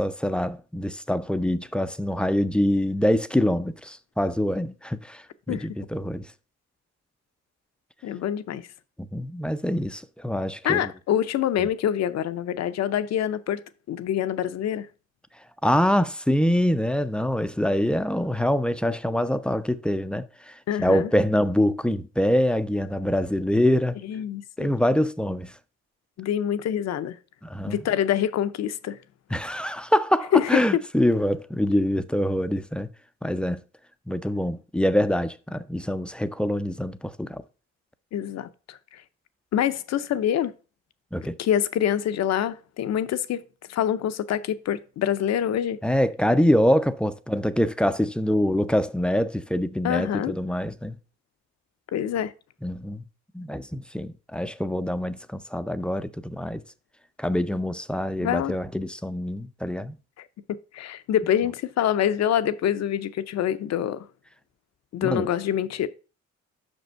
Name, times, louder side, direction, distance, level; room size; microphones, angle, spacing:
voice 1, 0.0-6.3 9.0-10.8 15.6-24.0 24.6-25.5 27.4-27.8 29.3-32.9 33.2-33.6 34.1-37.4 41.1-41.4 45.8-51.0 52.6-53.0 53.3-56.6 57.2-59.9 65.0-65.3, equal, 5° left, 0.4 m, -25 dB
voice 2, 8.0-8.7 10.6-13.6 13.9-14.9 20.7-21.1 24.0-24.7 26.2-27.2 27.7-29.0 30.3-30.6 38.1-39.0 39.5-40.5 41.4-43.4 43.7-45.8 49.8-50.3 51.9-52.3 58.2-58.6 60.2-60.3 60.7-64.1 64.9-65.9, left 10 dB, 60° left, 0.6 m, -26 dB
5.9 x 5.3 x 4.4 m
cardioid pair, 90°, 30 cm